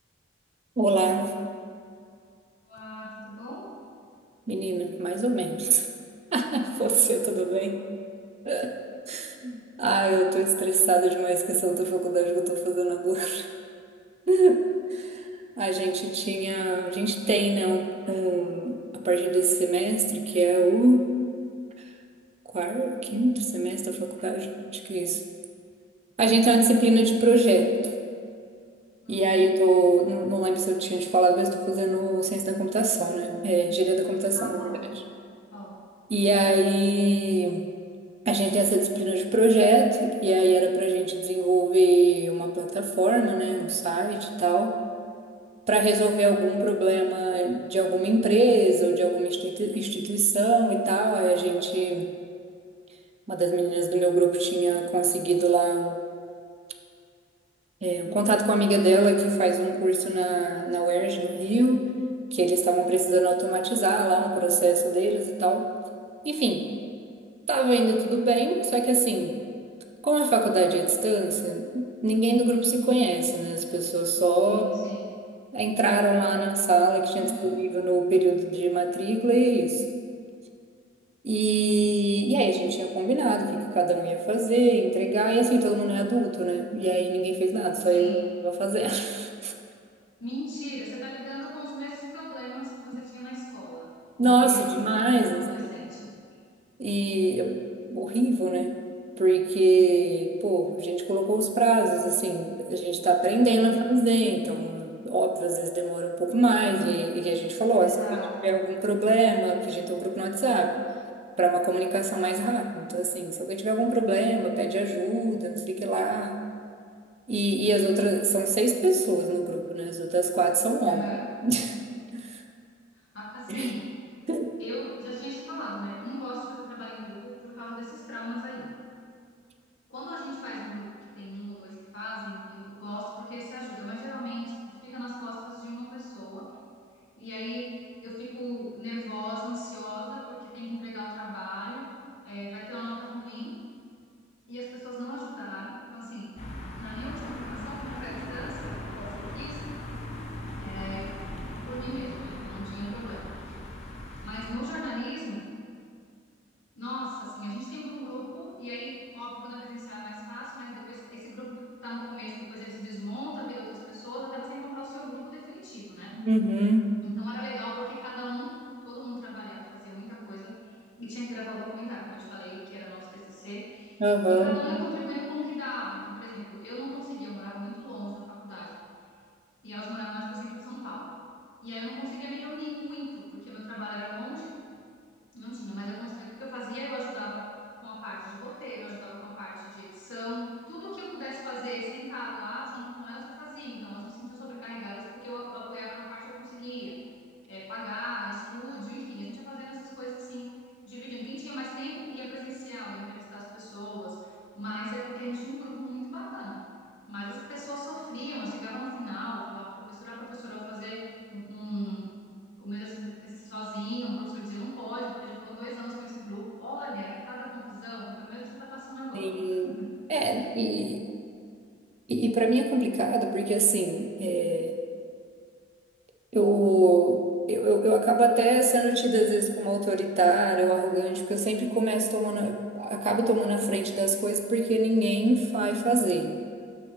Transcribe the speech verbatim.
Olá, Olá, tudo bom? menina, mais ou menos. Você, tudo bem? Ah, eu tô estressada demais com essa outra faculdade que eu tô fazendo agora. A gente tinha, a gente tem, né, um, um- a partir desse semestre, que é o quarto, quinto semestre da faculdade, acho que é isso. A gente tem uma disciplina de projeto. E aí eu tô, não, não lembro se eu tinha te falado, mas eu tô fazendo ciência da computação, né? É, engenharia da computação, na Aham. verdade. Ó. E aí a gente tem essa disciplina de projeto, e aí era pra gente desenvolver uma plataforma, né, um site e tal, para resolver algum problema de alguma empresa ou de alguma institui- instituição e tal. Aí a gente, uma das meninas do meu grupo tinha conseguido lá é, um contato com uma amiga dela que faz um curso na, na U E R J no Rio, que eles estavam precisando automatizar lá um processo deles e tal. Enfim, tava indo tudo bem, só que assim, como a faculdade é à distância, ninguém do grupo se conhece, né? As pessoas Sim, só sim. entraram lá na sala que tinha Aham. disponível no período de matrícula e é isso. E, e aí a gente tinha combinado o que que cada um ia fazer, entregar, e assim, todo mundo é adulto, né? E aí ninguém fez nada, só eu Sim. tava fazendo. Mentira, você tá lidando com os mesmos problemas que você tinha na escola, Nossa, mesmo, quando você demais, era assim. adolescente. E horrível, né? Porque, pô, a gente colocou os prazos, assim, a gente tá aprendendo a fazer, então, óbvio, às vezes demora um pouco mais, e, e a gente falou, ó, se alguém Exato. tiver algum problema, que a gente tem um grupo no WhatsApp, para uma comunicação mais rápida. Então, assim, se alguém tiver algum problema, pede ajuda, não sei o que lá. E, e as outras, são seis pessoas no grupo, né? As outras quatro são homens. Aham. A- Assim, eu já tinha te falado, né? Não gosto de fazer trabalho em grupo por causa desses traumas aí. Quando a gente faz em grupo, que tem um ou dois que fazem, eu gosto porque se ajuda, mas geralmente fica nas costas de uma pessoa. E aí eu fico nervosa, ansiosa, porque tem que entregar o trabalho, é, vai ter uma nota ruim e as pessoas não ajudaram. Então, assim, na minha última formação, como foi à distância, por causa que eu quis, é, eu fiz por mim mesma, né? Não tinha problema. Mas no jornalismo, nossa, assim, a gente tem um grupo, e aí, óbvio, quando é presencial é mais fácil, mas depois esse grupo que tá no começo, depois ele se desmonta, vira outras pessoas, até você encontrar o seu grupo definitivo, né? Uhum. Então era legal porque cada um, todo mundo trabalhava, fazia muita coisa e tinha que gravar o documentário, como eu te falei, que era nosso T C C, e cada um ia Aham. contribuindo com o que dava. Então, por exemplo, eu não conseguia, eu morava muito longe da faculdade e elas moravam mais pro centro de São Paulo. E aí eu não conseguia me reunir muito, porque meu trabalho era longe, não tinha, mas eu, cons- o que eu fazia, eu ajudava com a parte de roteiro, eu ajudava com a parte de edição, tudo que eu pudesse fazer sentado lá junto com elas eu fazia, então elas não se sentiam sobrecarregadas porque eu apoiava na parte que eu conseguia é, pagar, estúdio, enfim, a gente ia fazendo essas coisas assim, dividindo. Quem tinha mais tempo ia presencial, ia entrevistar as pessoas, mas é porque a gente tinha um grupo muito bacana. Mas as pessoas sofriam, chegava no final, falava para a professora, a professora vai fazer um, um, o meu T C C sozinho, o professor dizia, não pode, porque já foram dois anos com esse grupo. Olha, era cada confusão, foi mesmo que você está passando agora. Sim. É, e, e, e para mim é complicado, porque assim, é, eu, eu, eu, eu acabo até sendo tida às vezes como autoritária ou arrogante, porque eu sempre começo tomando, acabo tomando a frente das coisas porque ninguém vai fazer.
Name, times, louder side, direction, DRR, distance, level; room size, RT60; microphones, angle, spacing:
voice 1, 0.8-1.3 4.5-5.9 6.3-7.7 8.4-8.7 9.1-13.5 14.3-14.6 14.9-15.2 15.6-18.8 19.0-21.1 22.5-25.2 26.2-27.7 29.1-35.0 36.1-37.6 38.3-44.8 45.7-52.1 53.3-56.0 57.8-61.9 62.3-65.7 66.2-66.6 67.5-69.3 70.0-74.7 75.5-79.8 81.2-89.5 94.2-95.4 96.8-97.6 97.9-98.7 99.2-107.9 108.4-110.7 111.4-116.3 117.3-121.0 121.4-121.8 122.1-122.4 123.5-123.7 124.3-124.5 166.1-166.9 174.0-174.6 219.1-219.7 220.1-221.0 222.1-224.7 226.3-227.2 227.5-236.3, right 2 dB, 35° right, 5 dB, 0.6 m, -24 dB
voice 2, 2.6-3.7 7.6-7.7 29.0-29.5 34.3-34.9 35.5-35.8 74.4-75.1 77.1-77.6 87.9-88.2 90.2-96.1 103.6-103.8 107.8-108.5 120.8-121.3 123.1-123.9 124.6-128.7 129.9-136.5 137.2-141.9 142.2-143.5 144.5-146.3 146.7-149.6 150.6-151.1 151.6-153.6 154.2-155.5 156.8-166.2 167.0-168.5 168.8-174.0 174.3-178.8 179.6-181.1 181.6-184.5 185.3-187.5 187.8-197.0 197.5-200.5 200.8-206.6 207.1-212.1 212.6-220.4, equal, 75° left, -6 dB, 2.3 m, -38 dB
Moderate Traffic, 146.4-154.5, left 1 dB, 35° left, 0.9 m, -39 dB
12.0 x 6.3 x 3.1 m, 2.2 s
head